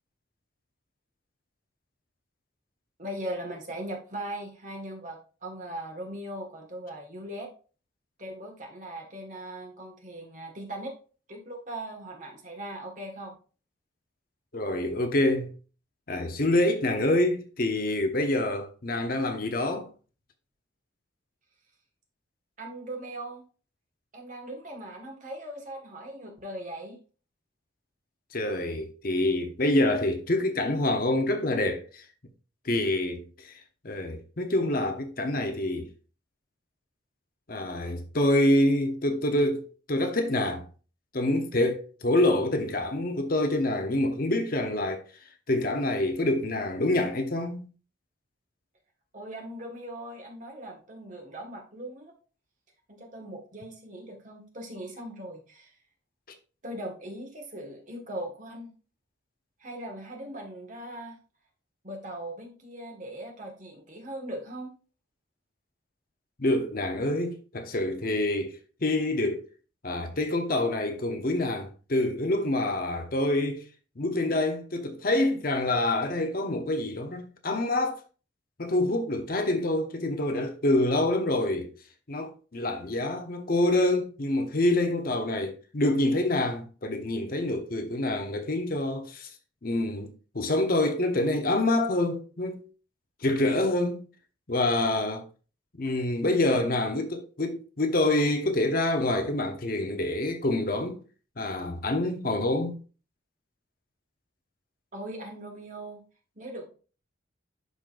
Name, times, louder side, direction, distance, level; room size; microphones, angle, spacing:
voice 1, 3.0-7.5 8.2-10.9 11.3-13.4 22.6-23.4 24.1-27.0 49.1-52.1 52.9-55.7 56.6-58.7 59.6-61.2 61.8-64.7 104.9-106.0 106.3-106.7, right 1 dB, 40° right, 1.6 m, -39 dB
voice 2, 14.5-15.5 16.1-19.9 28.3-32.0 32.6-33.5 33.8-35.9 37.5-40.7 41.1-45.0 45.5-47.7 66.4-69.5 69.8-73.6 74.0-78.0 78.6-81.7 82.1-89.3 89.6-92.6 93.2-94.0 94.5-95.2 95.8-101.0 101.4-102.8, left 1 dB, 45° left, 0.8 m, -26 dB
11.5 x 3.8 x 2.5 m
head